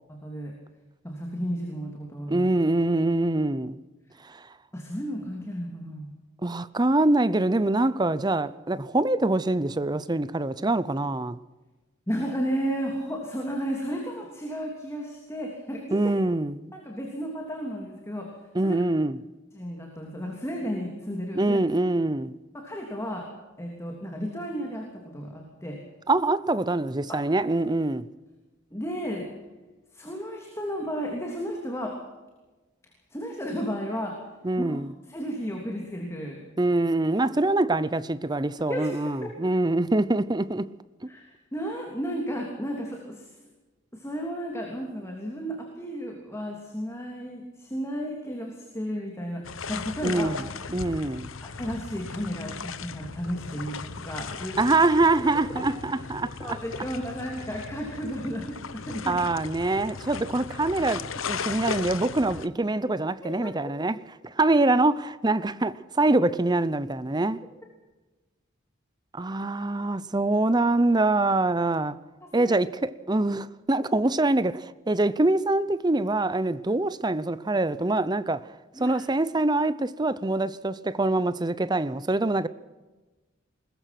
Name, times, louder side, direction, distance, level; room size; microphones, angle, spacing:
voice 1, 0.1-0.5 1.0-2.5 4.7-6.1 12.1-16.0 16.7-18.3 18.6-18.8 19.5-21.6 22.5-23.3 23.6-25.8 27.1-27.2 28.7-29.3 29.9-32.0 33.1-34.2 34.6-34.8 35.1-36.4 38.7-39.3 41.1-43.3 43.9-50.3 51.4-54.6 56.4-59.2 63.2-63.7 72.2-72.6 78.7-79.0, equal, 15° left, 3.0 m, -33 dB
voice 2, 2.3-3.8 4.3-4.4 6.4-11.4 15.9-16.7 18.5-19.2 21.3-22.3 26.1-28.1 34.4-34.9 36.6-40.7 41.0-41.1 50.0-50.3 50.7-51.3 54.6-56.6 59.1-64.0 64.4-67.4 69.1-72.0 72.3-78.5 78.8-82.5, right 2 dB, 20° right, 0.7 m, -24 dB
sound 1, 49.4-62.5, left 5 dB, 75° left, 1.0 m, -37 dB
21.0 x 20.5 x 6.0 m
head